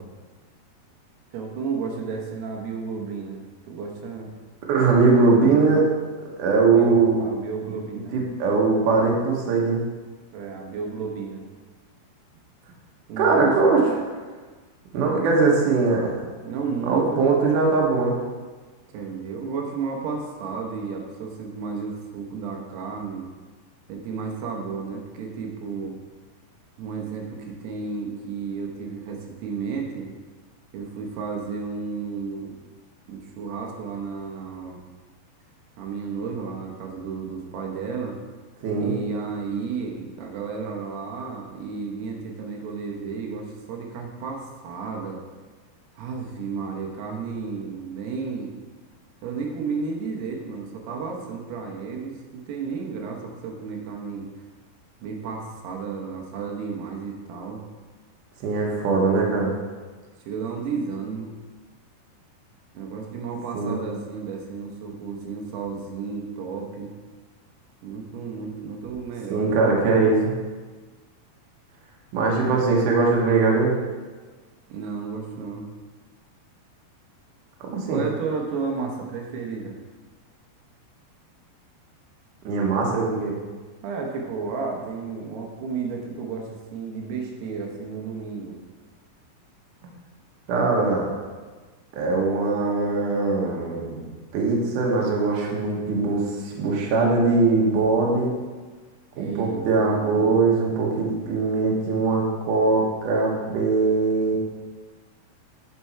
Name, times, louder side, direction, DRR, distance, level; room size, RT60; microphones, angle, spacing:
voice 1, 1.3-4.3 6.7-8.2 10.3-11.4 13.1-13.5 16.4-17.2 18.9-23.3 23.9-26.0 26.8-30.1 30.7-32.5 33.1-34.8 35.8-38.2 38.8-45.2 46.0-48.5 49.2-54.3 55.0-57.6 60.3-61.3 62.7-66.9 67.8-70.1 74.7-75.7 77.9-79.8 83.8-88.6 99.2-100.4, right 5 dB, 85° right, 0 dB, 3.1 m, -32 dB
voice 2, 4.7-5.9 6.4-7.3 7.6-7.7 8.1-9.8 13.2-13.8 14.9-16.3 16.9-18.2 38.6-38.9 58.4-59.5 63.5-63.8 69.3-70.3 72.1-73.8 77.7-78.0 82.4-83.4 90.5-91.1 91.9-98.3 99.2-104.4, right 4 dB, 65° right, -2 dB, 2.5 m, -21 dB
8.1 x 6.9 x 4.4 m, 1.4 s
omnidirectional pair, 4.6 m